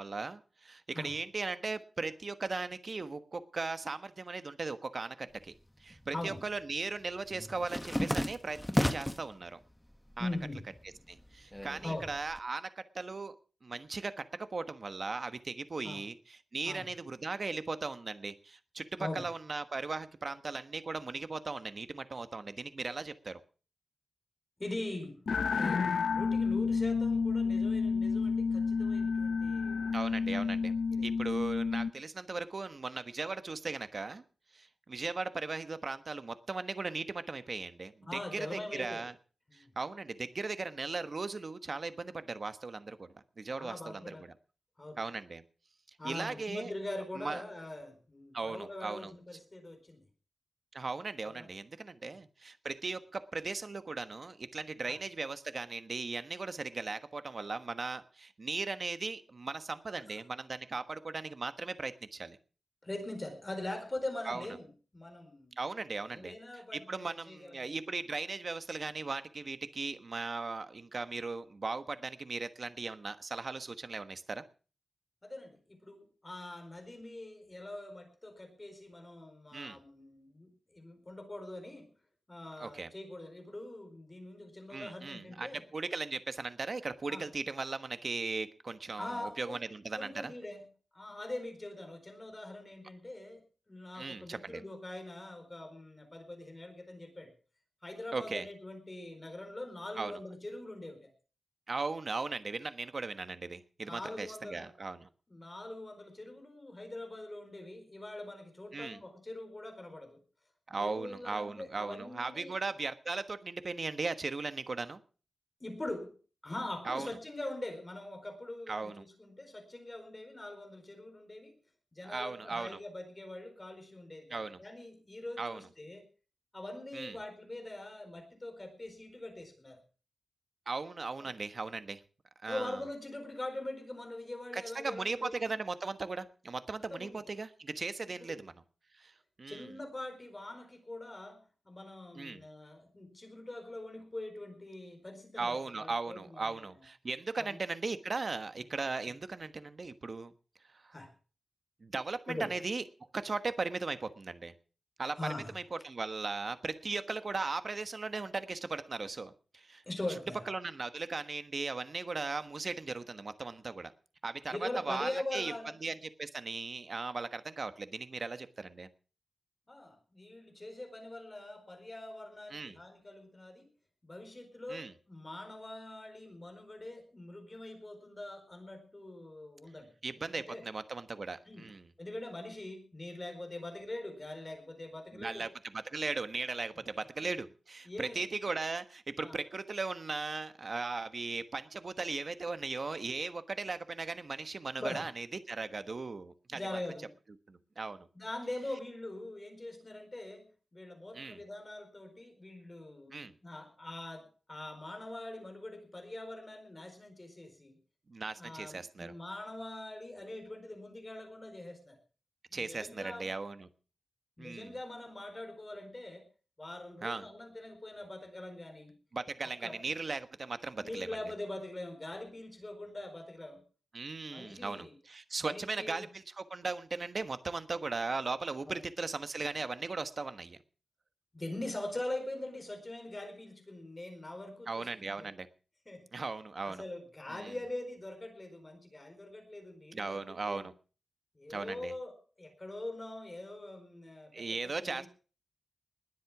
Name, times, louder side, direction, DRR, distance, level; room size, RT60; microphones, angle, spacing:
voice 1, 0.0-5.5 5.8-9.6 10.2-10.3 11.1-13.3 13.6-23.4 29.9-30.7 31.0-34.2 34.5-39.1 39.5-43.1 43.4-44.1 45.0-45.4 46.0-46.7 47.2-47.4 48.3-49.1 50.7-62.4 64.3-64.5 65.6-74.4 79.5-79.8 82.6-82.9 84.7-90.3 93.9-94.6 98.1-98.5 100.0-100.2 101.7-105.1 108.7-109.0 110.7-115.0 116.8-117.1 118.7-119.0 122.0-122.8 124.3-124.6 125.4-125.6 126.9-127.2 130.7-132.0 132.4-132.8 134.5-138.5 138.9-139.1 139.4-139.8 142.1-142.4 145.4-150.3 150.7-151.0 151.8-152.8 153.1-154.5 155.0-155.2 155.5-159.8 160.5-163.9 164.2-165.5 165.8-168.9 172.5-172.8 174.7-174.9 180.0-181.9 185.1-196.8 197.5-198.1 201.1-201.4 203.1-203.3 208.1-209.1 212.5-213.7 214.4-214.7 217.0-217.3 219.1-221.1 223.9-230.6 234.7-235.5 236.1-236.8 237.3-237.5 239.9-240.7 241.5-241.9 244.3-245.1, right 3 dB, 50° right, 11 dB, 1.2 m, -38 dB
sound 1, 5.4-6.2 6.5-9.3 9.8-10.4 10.7-12.4, left 1 dB, 10° left, 1.1 m, -34 dB
voice 2, 6.1-6.4 10.2-10.7 11.8-12.1 15.8-16.0 16.6-16.9 19.0-19.3 24.6-25.3 25.5-29.9 30.9-31.1 38.1-39.1 39.5-39.7 43.5-44.2 44.8-45.0 46.0-50.0 51.3-51.5 54.9-55.0 60.1-60.2 62.8-65.6 66.1-67.6 75.2-81.9 82.3-85.6 87.1-87.3 89.0-89.6 90.0-90.6 90.9-93.4 93.7-97.3 97.8-101.1 103.9-104.7 105.3-110.2 110.8-112.5 115.6-116.2 116.4-121.6 121.9-126.0 126.5-129.8 131.2-131.3 132.5-135.5 136.9-137.2 138.1-138.4 139.5-146.8 147.3-147.6 150.9-151.1 152.3-152.5 155.2-155.5 159.9-160.5 164.5-165.9 169.7-173.7 174.0-180.6 181.5-181.7 182.0-185.5 187.8-188.2 189.2-189.3 194.8-195.0 196.5-197.1 198.1-207.8 208.4-212.0 212.5-213.3 214.4-216.3 216.6-218.9 219.6-219.7 220.8-223.6 224.3-225.0 225.4-226.0 228.7-228.8 231.3-235.3 235.9-236.1 236.6-240.7 241.3-245.1, left 1 dB, 25° left, 4 dB, 4.4 m, -43 dB
sound 2, 25.3-31.9, left 5 dB, 75° left, 0.6 m, -30 dB
20.5 x 7.8 x 6.1 m, 0.39 s
wide cardioid pair, 115°, 0 cm